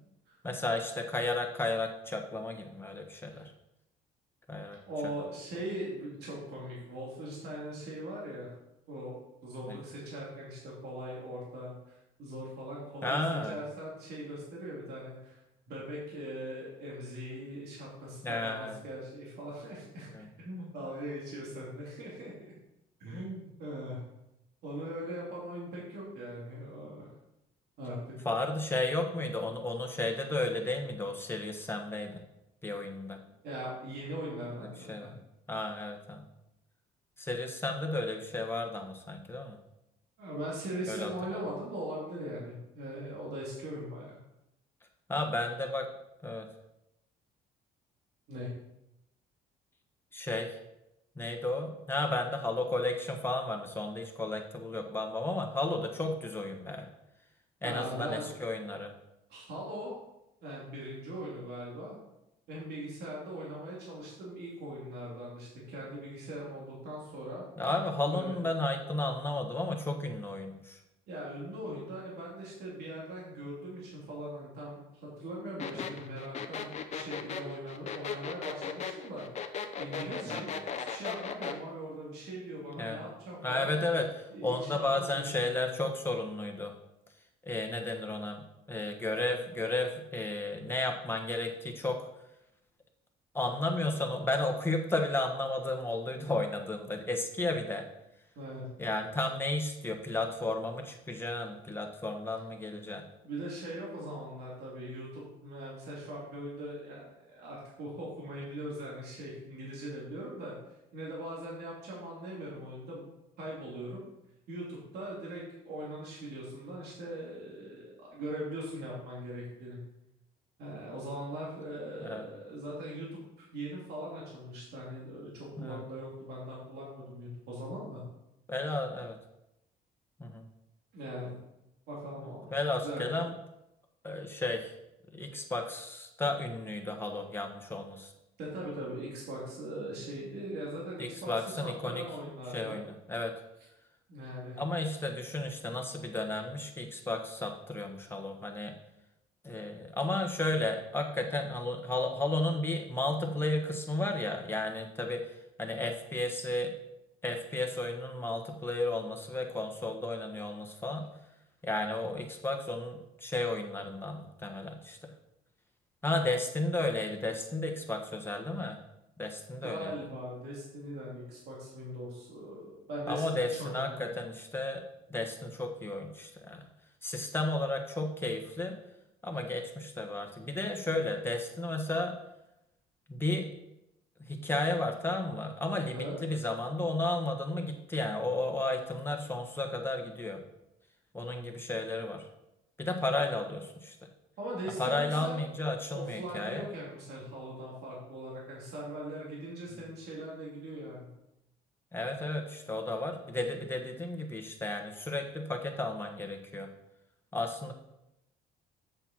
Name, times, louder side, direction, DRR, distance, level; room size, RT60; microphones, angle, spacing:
voice 1, 0.4-3.5 4.5-4.8 9.7-9.8 13.0-13.6 18.2-18.8 20.1-20.3 28.2-32.2 32.6-33.2 34.9-35.2 35.5-36.2 37.2-39.6 40.9-41.4 45.1-45.9 46.2-46.5 50.1-50.6 51.1-56.9 57.6-58.9 67.6-70.8 75.7-75.9 80.3-80.4 82.8-83.0 83.4-86.7 87.5-92.1 93.3-97.9 98.8-103.1 122.0-122.2 125.6-125.8 128.5-129.2 130.2-130.4 132.5-133.3 134.0-134.7 135.1-138.1 141.0-142.0 142.5-143.3 144.6-148.7 149.4-156.7 157.2-161.1 161.6-165.1 166.0-168.8 169.2-170.0 173.1-174.8 175.1-176.6 177.0-178.8 179.2-182.2 183.1-183.5 184.2-190.4 191.1-192.3 192.8-194.0 194.8-196.6 201.9-206.7 207.3-207.7, left 2 dB, 15° left, 4 dB, 1.3 m, -33 dB
voice 2, 4.8-8.5 8.9-9.2 9.4-22.3 23.0-24.0 24.6-27.1 27.8-28.2 33.4-35.1 40.2-44.2 48.3-48.5 57.6-58.3 59.3-59.9 60.4-61.9 62.5-67.4 68.0-68.4 71.1-79.2 79.8-83.7 84.3-85.7 98.3-98.7 103.2-107.1 107.3-110.5 110.9-113.1 113.4-114.0 114.5-119.8 120.6-128.0 130.9-131.3 131.9-133.1 138.4-142.8 144.1-144.6 169.6-173.9 185.9-186.2 194.4-195.4 195.9-201.1, right 1 dB, 70° right, -4 dB, 3.1 m, -41 dB
sound 1, 75.6-81.6, left 7 dB, 40° left, 0.8 m, -37 dB
7.8 x 6.8 x 4.5 m, 0.87 s
cardioid pair, 110°, 17 cm